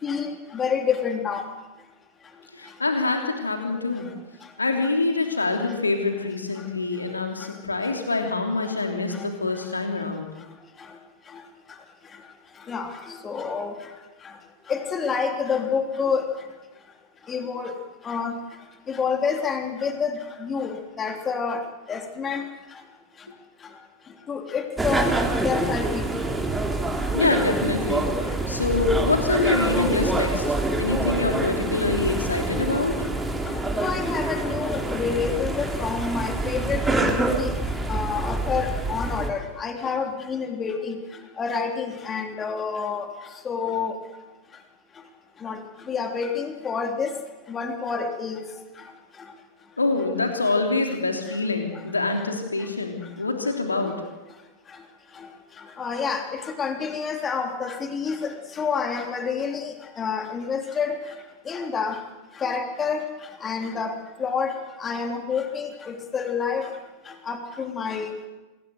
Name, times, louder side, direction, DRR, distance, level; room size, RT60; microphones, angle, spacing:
voice 1, 0.0-1.4 12.7-12.9 13.2-13.7 14.7-16.3 17.3-17.7 18.1-18.3 18.9-20.1 20.4-21.6 21.9-22.4 24.3-25.1 25.4-26.0 33.8-37.5 37.9-41.0 41.4-43.1 43.4-44.0 45.4-45.6 45.9-47.1 47.5-48.4 55.8-58.3 58.6-61.0 61.5-62.0 62.4-63.0 63.4-63.9 64.2-64.5 64.8-66.7 67.3-68.1, left 6 dB, 20° left, 5 dB, 3.3 m, -28 dB
voice 2, 2.5-4.1 4.6-10.3 27.1-33.0 49.8-54.0, left 3 dB, 80° left, 4 dB, 3.4 m, -25 dB
sound 1, 24.8-39.3, right 2 dB, 10° right, 4.0 m, -26 dB
27.0 x 20.5 x 8.2 m, 1.1 s
figure-of-eight pair, 90°, 0 cm